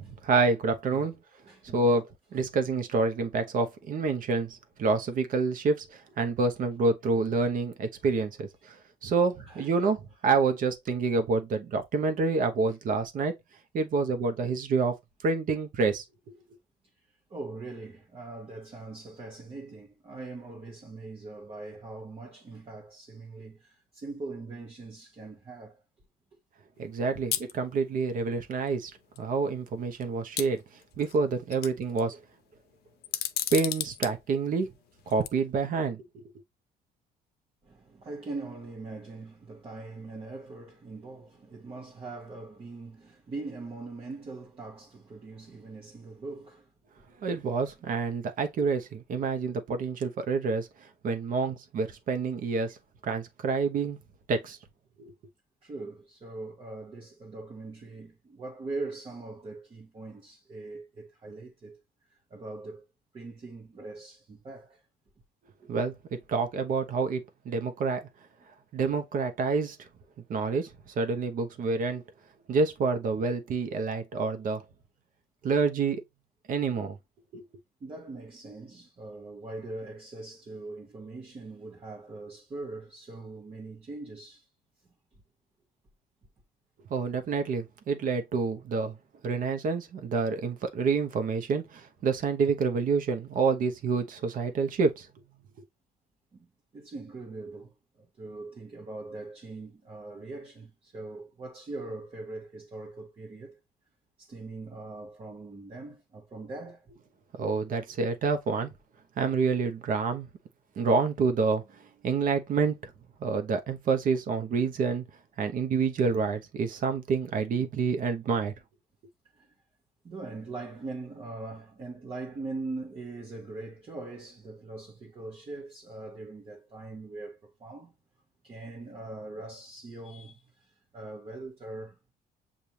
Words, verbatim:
Hi, good afternoon. So, discussing historical impacts of inventions, philosophical shifts, and personal growth through learning experiences. So, you know, I was just thinking about the documentary I watched last night. It was about the history of printing press. Oh, really? Uh, that sounds uh, fascinating. I am always amazed uh, by how much impact seemingly simple inventions can have. Exactly, it completely revolutionized how information was shared. Before that, everything was painstakingly copied by hand. I can only imagine the time and effort involved. It must have uh, been, been a monumental task to produce even a single book. It was, and the accuracy. Imagine the potential for errors when monks were spending years transcribing text. True. So, uh, this uh, documentary, what were some of the key points it, it highlighted about the printing press impact? Well, it talked about how it democra- democratized knowledge. Suddenly, books weren't just for the wealthy elite or the clergy anymore. That makes sense. Uh, wider access to information would have uh, spurred so many changes. Oh, definitely. It led to the Renaissance, the inf- reinformation, the scientific revolution, all these huge societal shifts. It's incredible to think about that chain uh, reaction. So, what's your favorite historical period stemming uh, from them? Uh, from that? Oh, that's a tough one. I'm really drawn, drawn to the Enlightenment. Uh, the emphasis on reason and individual rights is something I deeply admire. The Enlightenment, uh, Enlightenment is a great choice. The philosophical shifts uh, during that time were profound. Can uh, Ratio uh, Welter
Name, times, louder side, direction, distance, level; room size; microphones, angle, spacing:
voice 1, 0.2-1.2 1.7-2.1 2.3-8.8 9.0-13.3 13.7-14.9 15.2-16.3 26.8-28.9 29.2-30.6 31.0-32.2 33.5-34.7 35.1-36.2 47.2-50.7 51.0-52.8 53.0-54.0 54.3-54.6 55.0-55.1 65.7-66.0 66.3-68.1 68.7-69.8 70.3-70.7 71.0-72.0 72.5-74.6 75.4-76.0 76.5-77.0 77.3-77.4 86.9-89.0 89.2-95.1 107.4-108.7 109.2-110.3 110.8-111.6 112.0-112.9 113.2-115.0 115.4-118.5, right 4 dB, 55° right, 1.0 m, -28 dB
voice 2, 1.4-1.9 9.4-9.7 17.3-25.8 27.1-27.2 37.6-46.7 55.6-61.8 62.3-62.8 63.1-64.8 65.6-65.7 77.8-84.4 96.7-97.7 98.0-103.6 104.2-106.9 116.7-116.8 119.4-119.5 120.0-127.9 128.4-130.4 130.9-132.0, right 3 dB, 35° right, 1.2 m, -41 dB
sound 1, 27.3-27.5 28.7-28.8 29.2-29.3 30.4-31.2 31.5-32.0 33.0-34.1 35.1-35.3, left 12 dB, 70° left, 0.5 m, -32 dB
6.8 x 2.6 x 2.9 m
cardioid pair, 110°, 17 cm